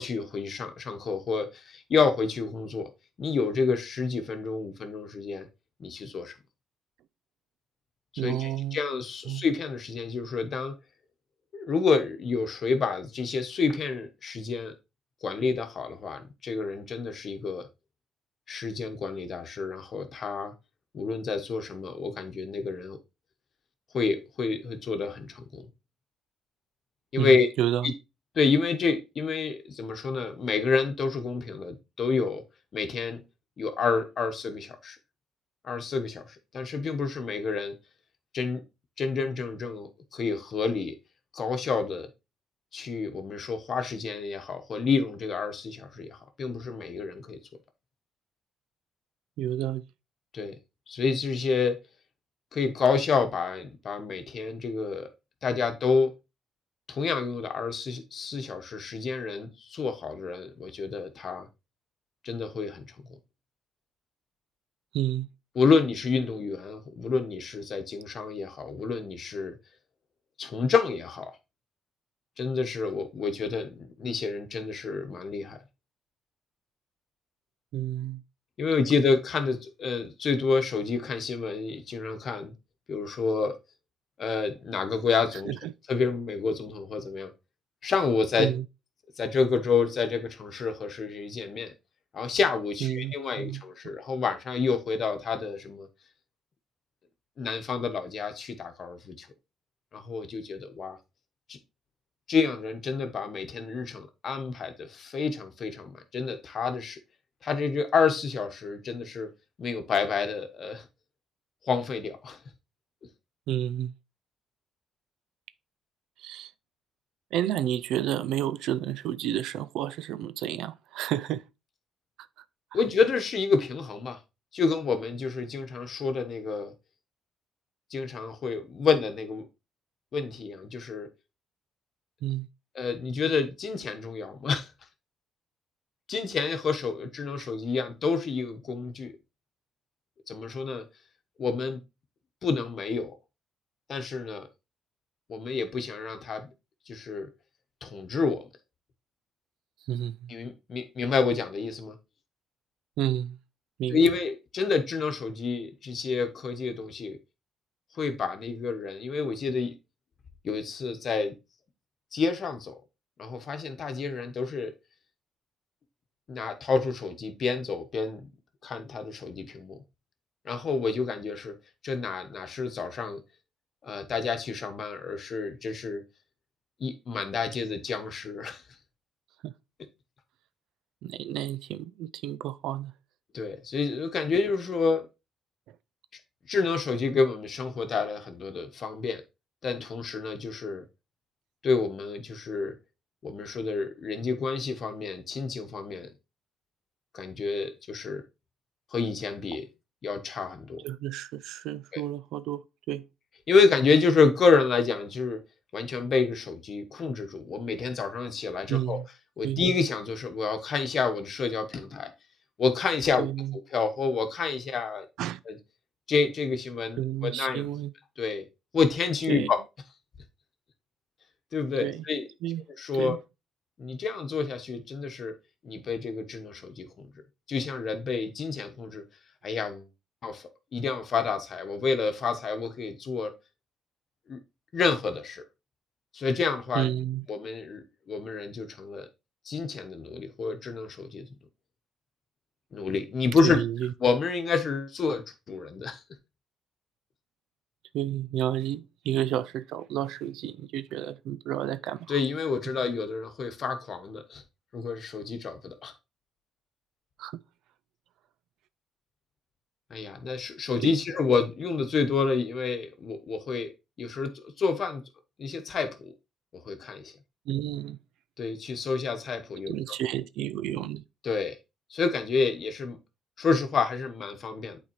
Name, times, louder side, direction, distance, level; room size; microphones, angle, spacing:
voice 1, 0.0-2.9 3.2-5.5 5.8-6.3 8.2-10.7 11.5-14.7 15.2-17.7 18.5-20.5 20.9-23.0 23.9-25.6 27.1-27.5 28.3-32.4 32.7-33.2 33.6-35.0 35.6-37.8 38.3-38.6 39.0-40.9 41.3-42.1 42.7-47.4 50.3-50.5 50.9-51.8 52.5-55.1 55.4-56.1 56.9-61.5 62.2-62.9 65.6-69.6 70.4-71.3 72.4-75.6 78.6-82.5 82.9-83.5 84.2-85.5 85.9-87.3 87.8-88.5 89.2-91.7 92.1-95.9 97.4-99.3 99.9-101.0 102.3-107.0 107.4-109.3 109.6-110.8 111.6-112.4 122.7-124.2 124.5-126.7 127.9-129.4 130.1-131.1 132.7-134.7 136.1-139.1 140.3-140.9 141.4-141.8 142.4-143.1 143.9-144.4 145.3-146.5 146.9-147.3 147.8-148.5 150.3-152.0 153.9-157.2 158.0-159.7 160.4-161.3 162.1-162.7 163.2-164.7 166.3-168.3 168.6-169.8 170.4-171.5 171.8-173.2 173.8-176.0 176.8-178.6 183.3-185.1 186.5-189.2 189.6-190.8 191.6-192.7 193.2-196.1 197.1-198.2 198.9-199.6 200.0-200.8 201.9-202.0 203.5-205.4 205.7-209.0 209.4-212.1 212.6-213.3 213.7-215.0 215.5-215.6 216.1-217.7 218.2-218.4 218.7-219.6 221.5-222.2 222.8-223.2 223.8-225.3 225.6-226.9 227.5-229.0 229.4-229.9 230.2-233.3 234.3-234.4 234.7-235.4 236.1-236.9 237.3-239.1 239.5-241.3 242.7-243.6 244.0-246.0 252.1-254.4 254.7-255.9 259.9-263.7 264.0-264.3 264.6-265.0 265.4-266.1 266.6-267.1 268.4-269.7 271.2-271.6 271.9-273.0 273.4-274.8, left 5 dB, 55° left, 1.0 m, -28 dB
voice 2, 8.2-8.8 9.3-9.4 27.2-27.9 49.4-49.8 64.9-65.3 77.7-78.2 85.4-85.7 88.4-88.6 92.8-93.6 113.5-113.9 116.2-116.5 117.3-121.4 132.2-132.5 137.4-137.5 149.8-150.3 153.0-153.4 153.8-154.1 179.4-179.5 181.0-182.9 185.7-185.8 200.8-203.1 208.7-209.1 209.4-209.7 213.2-213.6 215.2-215.4 217.0-217.9 219.3-219.5 221.8-222.1 222.4-222.6 223.0-223.2 236.7-237.3 243.4-243.9 247.9-252.2 257.2-257.4 260.8-261.0 267.5-268.0 269.7-271.0, right 11 dB, 90° right, 0.3 m, -31 dB
8.5 x 4.1 x 3.0 m
cardioid pair, 90°, 0 cm